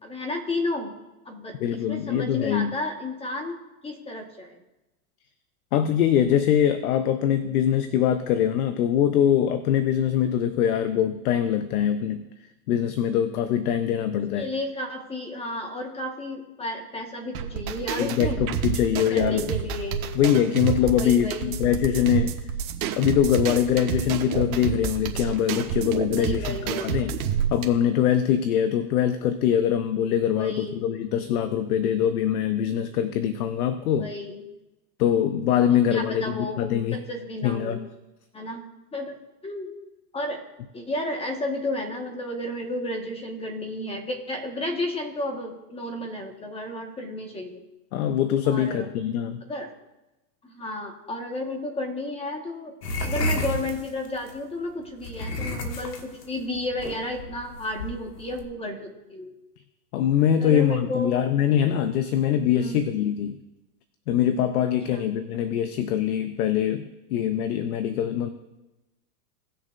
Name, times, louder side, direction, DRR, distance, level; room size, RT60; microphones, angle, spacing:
voice 1, 0.0-0.9 1.2-3.6 3.8-4.6 14.4-18.5 19.1-20.1 21.0-21.5 26.2-27.0 30.4-30.9 34.0-34.5 35.7-36.6 36.9-37.8 38.3-38.6 38.9-39.2 39.4-39.7 40.1-40.4 40.7-47.6 48.4-48.9 49.5-49.7 50.4-52.7 53.0-59.3 60.4-61.2 62.5-62.8 64.9-65.1, left 1 dB, 10° left, 3 dB, 1.6 m, -32 dB
voice 2, 1.6-2.7 5.7-12.2 12.7-14.5 18.0-19.5 20.1-22.4 23.0-27.2 27.5-34.1 35.0-37.0 37.4-37.9 47.9-49.4 59.9-63.4 64.1-68.3, left 9 dB, 70° left, 10 dB, 0.9 m, -23 dB
sound 1, 17.3-27.6, right 8 dB, 60° right, 1.4 m, -29 dB
sound 2, 52.8-54.3 55.0-58.4, left 1 dB, 90° left, 1.7 m, -31 dB
18.5 x 6.7 x 2.6 m, 1.0 s
hypercardioid pair, 120°, 47 cm